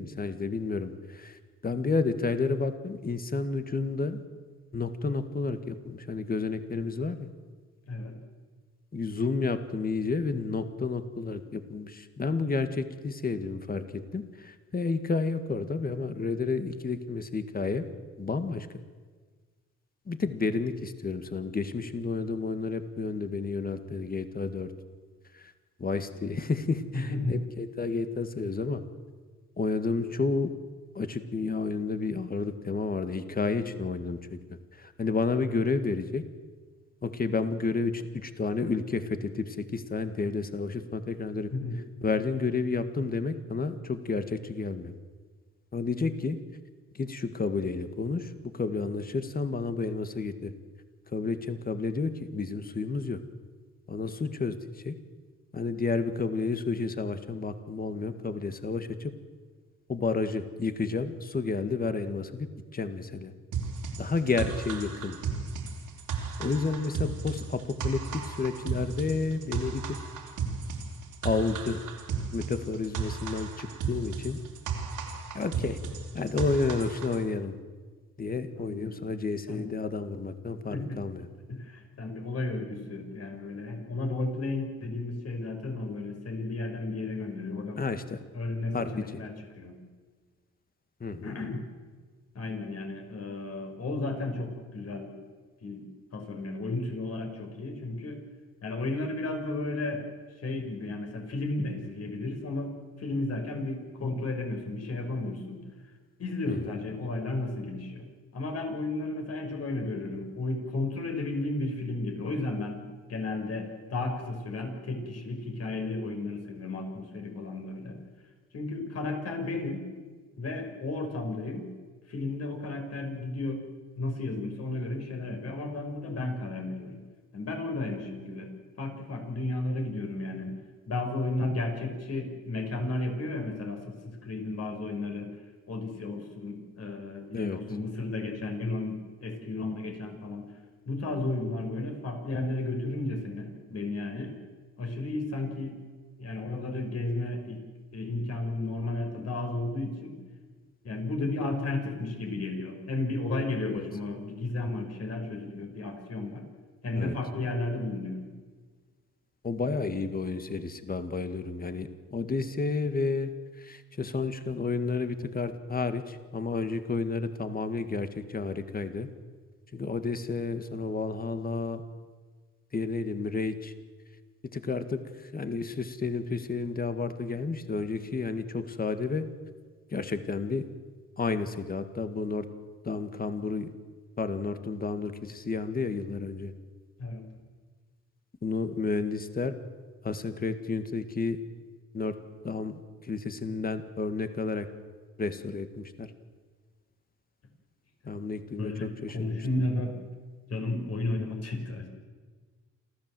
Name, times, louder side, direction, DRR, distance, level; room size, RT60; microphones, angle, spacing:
voice 1, 0.0-4.2 4.7-7.3 8.9-17.8 18.2-18.7 20.1-24.7 25.3-25.5 25.8-28.8 29.6-30.5 31.0-36.2 37.0-41.5 42.0-44.9 45.7-46.4 46.9-50.5 51.1-53.2 53.9-55.0 55.5-59.1 59.9-62.5 62.7-63.3 64.0-65.2 66.4-70.0 71.2-71.8 72.3-74.4 75.3-75.8 76.1-77.6 78.2-81.3 87.8-88.2 88.7-88.9 91.0-91.4 106.5-106.7 137.3-137.6 153.7-153.8 157.0-157.1 159.4-163.3 163.6-169.1 169.7-171.8 172.7-173.7 174.5-179.2 179.9-180.7 181.2-182.5 182.8-183.7 184.2-186.5 188.4-189.6 190.0-191.4 191.9-192.2 192.4-194.7 195.2-196.1 198.1-199.4, left 4 dB, 30° left, 10 dB, 1.8 m, -31 dB
voice 2, 26.9-27.4 41.5-41.8 78.6-79.0 79.5-79.7 80.7-81.0 81.5-87.8 88.3-89.8 91.2-91.7 92.3-95.1 95.6-95.9 96.1-98.2 98.6-100.0 100.4-102.7 103.0-105.6 106.2-108.0 108.3-112.8 113.1-118.0 118.5-119.9 120.4-121.7 122.1-123.6 124.0-127.0 127.3-128.5 128.8-130.6 130.9-135.3 135.7-140.5 140.9-144.4 144.8-145.8 146.2-147.6 147.9-150.1 150.8-156.4 156.8-158.3 187.0-187.2 198.6-198.9 199.1-199.9 200.5-201.9, left 2 dB, 55° left, 4 dB, 5.3 m, -33 dB
sound 1, 63.5-77.2, right 5 dB, 85° right, 3.7 m, -34 dB
27.5 x 14.0 x 7.7 m, 1.5 s
cardioid pair, 90°, 30 cm